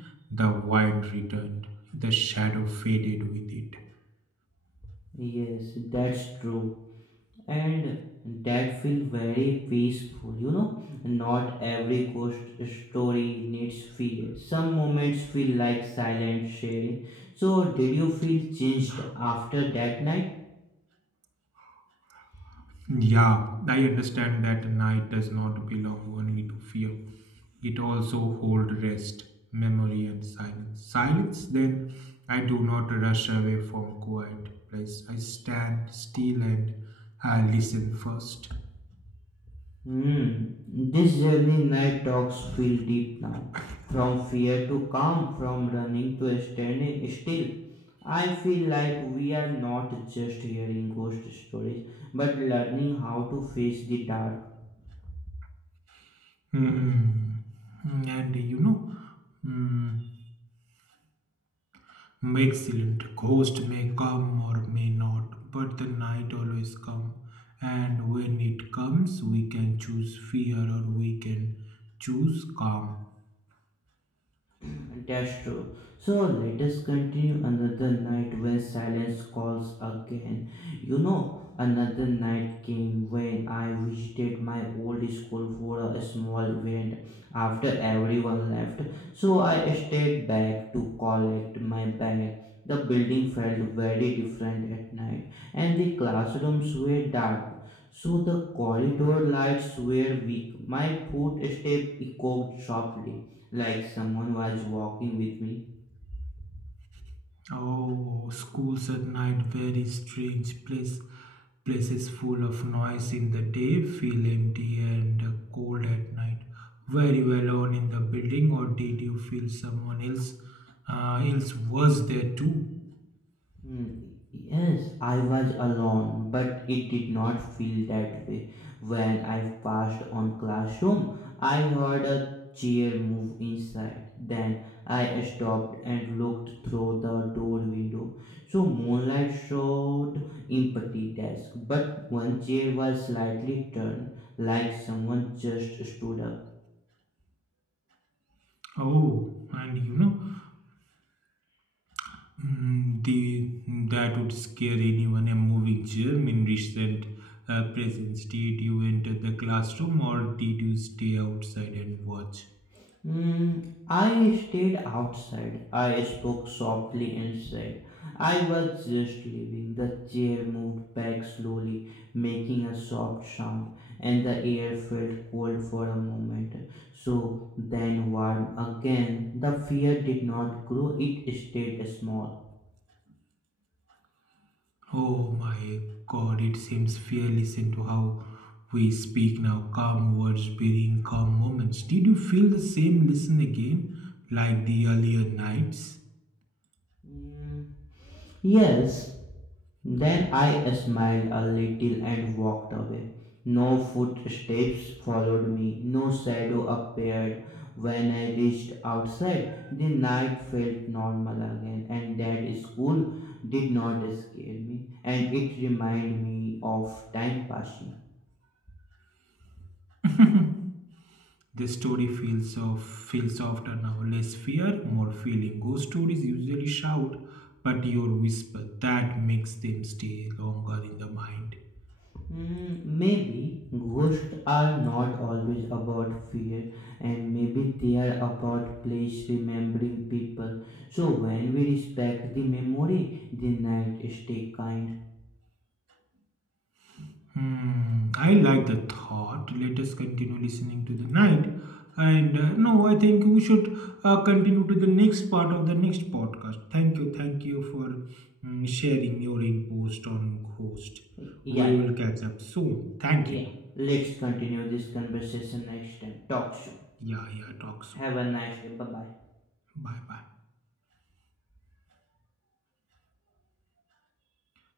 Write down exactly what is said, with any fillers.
The wind returned, the shadow faded with it. Yes, that's true. And that feel very peaceful, you know. Not every ghost story needs fear. Some moments feel like silent sharing. So, did you feel changed after that night? Yeah, I understand that night does not belong only to fear. It also holds rest, memory, and silence. Silence, then I do not rush away from quiet place. I stand still and I listen first. Hmm. This journey night talks feel deep now. From fear to calm, from running to standing still. I feel like we are not just hearing ghost stories, but learning how to face the dark. Hmm. And you know, mm, excellent. Ghost may come or may not, but the night always come. And when it comes, we can choose fear or we can choose calm. That's true. So let us continue another night when silence calls again. You know, another night came when I visited my old school for a small event after everyone left. So I stayed back to collect my bag. The building felt very different at night, and the classrooms were dark. So the corridor lights were weak. My footstep echoed softly like someone was walking with me. Oh, schools at night, very strange place. Places full of noise in the day feel empty and uh, cold at night. Were you alone in the building, or did you feel someone else uh, else was there too? Mm, yes, I was alone, but it did not feel that way. When I passed on classroom, I heard a chair move inside. Then I stopped and looked through the door window. So moonlight showed empty desk, but one chair was slightly turned, like someone just stood up. Oh, and you know, mm, the that would scare anyone. A moving germ in recent uh, presence. Did you enter the classroom, or did you stay outside and watch? Mm, I stayed outside. I spoke softly and said, I was just leaving. The chair moved back slowly, making a soft sound, and the air felt cold for a moment. So then warm again. The fear did not grow, it stayed small. Oh my god, it seems fear. Listen to how we speak now. Calm words bring calm moments. Did you feel the same listen again like the earlier nights? Mm, yes, then I smiled a little and walked away. No footsteps followed me, no shadow appeared. When I reached outside, the night felt normal again, and that school did not scare me, and it reminded me of time passing. The story feels of feels softer now. Less fear, more feeling. Ghost stories usually shout, but your whisper that makes them stay longer in the mind. Mm, maybe ghosts are not always about fear, and maybe they are about place remembering people. So when we respect the memory, the night stay kind. Hmm, I like the thought. Let us continue listening to the night. And uh, no, I think we should uh, continue to the next part of the next podcast. Thank you. Thank you for mm, sharing your input on Ghost. We Yeah, will catch up soon. Thank you. yeah. Let's continue this conversation next time. Talk soon. Yeah, yeah, talk soon. Have a nice day. Bye bye. Bye bye.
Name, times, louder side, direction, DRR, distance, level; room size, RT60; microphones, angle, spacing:
voice 1, 0.3-1.6 1.9-3.6 18.9-19.1 22.9-27.0 27.6-29.1 29.5-31.8 32.3-34.4 34.7-36.7 37.2-38.6 43.5-43.8 56.5-57.4 57.8-59.1 59.4-60.0 61.9-65.2 65.5-67.1 67.6-71.5 72.0-72.9 107.5-111.3 111.7-120.3 120.9-122.6 148.7-149.2 149.5-150.5 152.0-162.4 184.9-185.8 186.1-194.0 194.3-195.9 220.0-220.6 221.5-231.5 247.0-258.0 258.4-260.9 261.5-263.4 267.0-268.0 269.8-270.2, right 1 dB, 90° right, 6 dB, 1.7 m, -26 dB
voice 2, 5.1-6.7 7.5-7.9 8.2-20.2 39.8-47.5 48.0-54.3 74.6-92.3 92.6-100.4 100.7-101.8 102.2-103.2 103.5-105.6 123.6-132.2 132.5-133.9 134.2-136.3 136.6-140.7 140.9-141.8 142.1-144.1 144.4-146.3 162.7-177.3 177.6-182.3 197.0-197.6 198.0-199.1 199.8-203.0 203.4-217.9 232.3-244.9 261.2-261.7 263.2-263.4 263.7-266.7 267.9-269.1, equal, 25° left, -1 dB, 1.5 m, -28 dB
12.5 x 5.5 x 8.6 m, 0.93 s
head